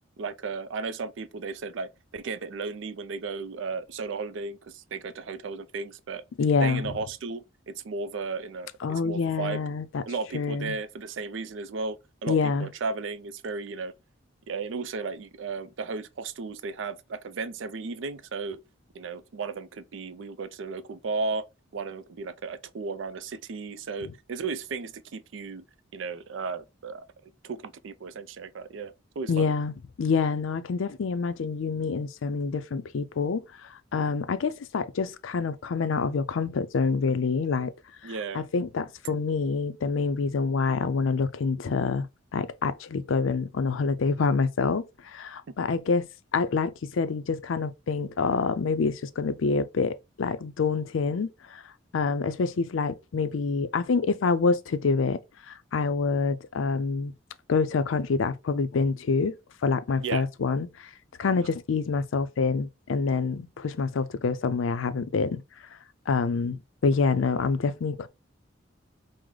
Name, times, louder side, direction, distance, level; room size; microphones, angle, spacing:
voice 1, 0.2-6.2 6.6-9.6 10.1-13.9 14.5-18.6 18.9-21.5 21.7-25.6 25.9-29.5 38.0-38.4 60.0-60.3, right 4 dB, 75° right, 0.4 m, -35 dB
voice 2, 6.4-6.8 8.8-10.0 10.3-10.8 12.3-12.7 29.3-29.7 30.0-37.7 38.0-42.1 42.3-46.1 46.3-51.6 51.9-55.2 55.5-57.1 57.5-59.4 59.6-60.9 61.2-65.4 66.1-68.1, left 4 dB, 80° left, 0.4 m, -27 dB
4.8 x 2.0 x 3.8 m
head